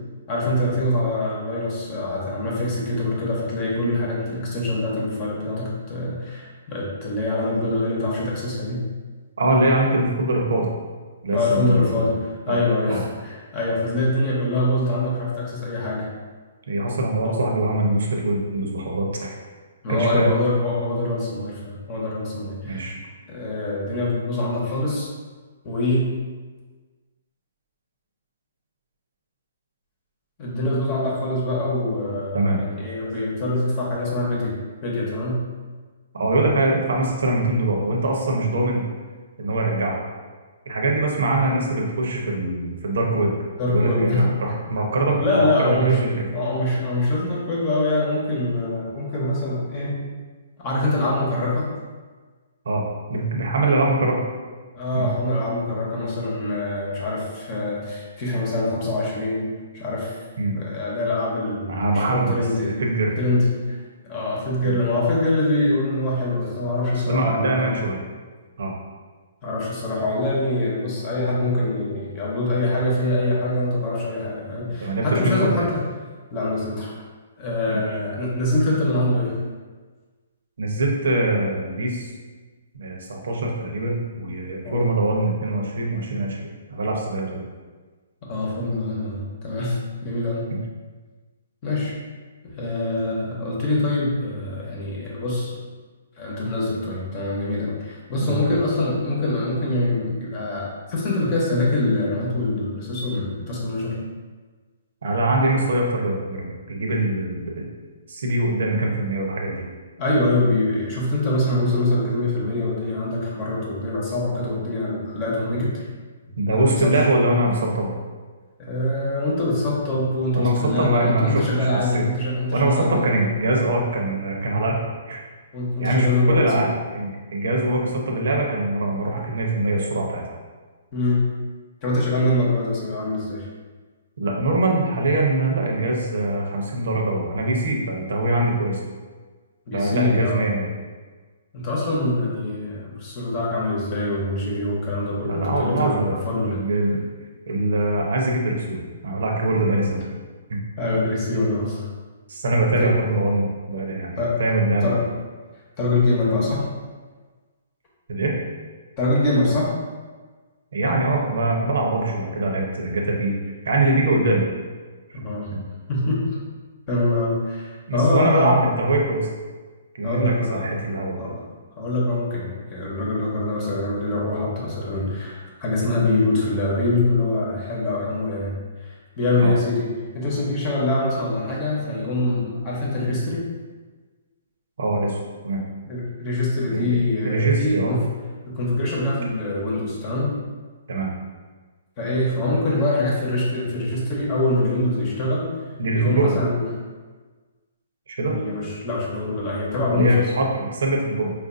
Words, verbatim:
عارف انت نتيجة على فيروس آه، عمال في اكسكيوتبل كده، فتلاقي كل الحاجات الاكستنشن بتاعت الفايل بتاعتك ات- بقت اللي هي علامات بيضاء دي اللي انت معرفش تاكسسها دي. اه، اللي هي عملت الديفولدر الفاضي، اللي هي اه الفولدر السنتر. الفاضي. ايوه ايوه. اه. ايوه، فتلاقي الدنيا كلها باظت عندك، مش عارف تاكسس اي حاجة. هي اصلا هو واحد صاحبي عمل نسخه الويندوز وحوارات ما كانش هو ايوه، هو فاهم. ده هو هو ده الرانسوم وير فعلا، هو ده الرانسوم وير. ماشي. آه، الدنيا بتبوظ عندك خالص. والدنيا بتبوظ عندك خالص بقى، تمام. ويعني ايه، وبيضطر تدفع حاجة اسمها فيديو فيديو تمام. او يقول لك ادفع مثلا ميتين دولار وانت اصلا مش ضامن ان هو يرجعه. الحاجات دي بسمع عنها الناس اللي بتخش في ال... في الدارك ويب، دارك يقول لك ويب دي راح راح مهكرك لا لا، مهكرك هو مش بمليون جنيه. هو مش هو مش شرط دارك ويب أوي يعني. ممكن آه، ممكن مثلا ايه، عارف انت الألعاب مكركة. اه، بن- بنحمل الالعاب مكركه. اه، مم. حمل ألعاب مكركة مثلا، آه، مش عارف، آه، فيفا مثلا خمسة وعشرين، مش عارف، مم. آه، ده الألعاب اللي انا مشهورة ترند. بحمل فيت جيرل. ترند. اه، فيت جيرل، ما هو فيت جيرل دي بيقولوا ان هو حلو، بس انا ما اعرفش بس انا ده الصراحه امان كام. شويه. اه. ما اعرفش الصراحه والله يا ابني. بص، اي حد ممكن ي- يابلود اي حاجه فيها اي حاجه، وانت ما تعرفش اي حاجه، فاهم؟ انت ما حتى لعبتش مش لازم ويندوز؟ حتى. لا، ما نزلتها. ماشي. آه ن- نزلت انت من عنده ايه؟ نزلت آه، بيس آه، تسعتاشر تقريبا، اه. وفورمولا واحد اتنين وعشرين و2020. انا بلعب سباقات وكده. اه، فورمولا واحد تمام. جميل قوي. ماشي. آه قلت لي طيب، آه يعني بص، انت منزل طيب تمام، جميل قوي. بص، هو ممكن منزل. اصلا ممكن ممكن يعني يبقى شفت انت قبل كده استهلاك الرامات والبروسيسور من التاسك مانجر. انا عندي ام اس اي اكتر كده، بيجيب السي بي يو قدامي كام في المية والحاجات دي. ايوه ايوه، بي بي شفت انت مثلا وصل مثلا ميتين في المية، والدنيا عندك احمرت، والدنيا بقت صعبه كده، والدنيا لقيت هنجت. ده ما وسط اللعب بيحصلش. ولا وانا بسطب؟ آه وانت بتسطب، وانت وانا وسط بسطب اللعب، ما ما وانت انا وانت شغال شفتش عادي، بس. وانت شغال وانت وانا شغال بسطب كان عادي. الجهاز اه كان كان على اخره. وانت وانت يعني مش شغال في وانت كل الالعاب، بتسطب. الج- الجهاز وهو بيسطب اللعبه كان مر- مروحه مية في المية السرعه بتاعتها. امم طب انت شغال نورمال دلوقتي مثلا بيبقى عامل ازاي؟ لا نورمال حاليا. لا الجهاز آه، خمسين درجه، وانا بي سي فالتهويه عندي كويسه. بي فلا سي الجهاز اه. مية مية. انت اصلا يعني البروسيسور بتاعك عامل ازاي، والجي بي يو والكلام ده كله، لا لا، انت بتقول لي تربو عظمه. برفان ولا ايه؟ ب- ال- عايز اجيب دريكسيون. انا بلعب كيبورد بقالي سنه. ايوه، دريكسيون اه. بس انا بتابع طيب. فورمولا واحد ب- يعني طيب. فاهم اللعبه. انت انت راجل جيمر بقى صح؟ الايه؟ انت راجل جيمر صح؟ يعني اه ب- بلعب بابجي، وبعد كده لعبت جاتا في، يعني اللي بيجي قدامي. اه. تمام أوي. بس وانا بلعب اه. التهويه كويسه، لاني هقول لك مركز على بقى حته الهوا وكده. هقول لك بقى ممكن الراجل الهاكر ده مثلا يعمل ايه لو هو حط مثلا حاجه اسمها بي لود في اللعبه. بي لود اللي هو حمل او حموله يعني. بيعمل ايه يا اه. سيدي؟ انت مثلا تيجي تشغل لعبه مثلا ولا حاجه، فيقوم عارف انت الهيستوري. اه عرفت تمام. الريجستري دي ال- دي الريجستري اه. الكونفجريشن بتاعت الويندوز تمام. تمام. فايه، فهو ممكن يغير حاجات في الريجستري في الريجستري اول ما الويندوز يشتغل. دي يقوم بالفلوجر مثلا. مش كده؟ هي مش لا مش الفولجر، لا هي تبع اللي الويندوز هي بس. بتتحط بتتسجل في الفولدر.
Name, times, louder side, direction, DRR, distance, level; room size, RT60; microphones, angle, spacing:
voice 1, 0.3-8.9 11.3-16.1 17.2-17.4 19.8-22.9 23.3-25.1 25.6-26.1 30.4-35.4 43.6-44.3 45.1-46.0 46.3-50.0 50.6-51.7 54.7-59.5 59.7-60.3 60.5-62.8 63.2-63.8 64.1-67.8 69.4-75.8 76.3-76.9 77.4-79.4 84.6-84.8 88.2-90.5 91.6-91.9 92.4-95.5 96.2-104.0 110.0-115.8 116.5-117.0 118.6-123.2 125.5-126.7 130.9-131.2 131.8-133.4 139.7-140.5 141.5-146.6 150.8-151.9 152.5-152.9 153.9-154.4 154.8-155.1 155.8-156.6 159.0-159.7 165.2-165.5 165.9-166.4 166.9-168.6 170.0-170.7 171.2-171.3 171.8-178.5 178.8-183.4 185.8-188.0 188.5-190.3 192.0-195.5 195.9-196.7 198.2-200.3, left 2 dB, 30° left, -4 dB, 1.0 m, -24 dB
voice 2, 9.4-10.7 11.2-12.2 12.5-12.6 12.9-13.0 16.7-19.4 19.9-20.3 22.6-23.0 32.3-32.6 36.1-38.8 39.4-40.0 40.7-43.3 43.7-46.1 52.6-52.8 53.1-54.2 54.9-55.1 60.4-60.5 61.7-63.1 64.6-64.7 66.9-68.0 68.6-68.7 74.8-75.7 77.7-77.8 80.6-82.1 82.8-87.3 98.2-98.5 105.0-107.6 108.1-109.6 116.4-117.9 120.3-122.1 122.5-124.8 125.1-125.2 125.8-130.3 134.2-138.8 139.7-140.7 145.3-146.2 146.4-147.0 147.5-150.1 150.5-150.6 152.3-155.0 158.1-158.3 160.7-163.3 163.6-164.4 165.1-165.2 165.5-165.6 167.9-169.3 169.9-171.3 179.4-179.5 184.8-185.2 185.4-185.6 186.7-187.0 187.2-187.9 190.9-191.1 195.8-196.4 198.1-198.3 199.9-201.3, right 2 dB, 75° right, 0 dB, 0.7 m, -23 dB
4.4 x 2.5 x 2.6 m, 1.4 s
hypercardioid pair, 155°, 0 cm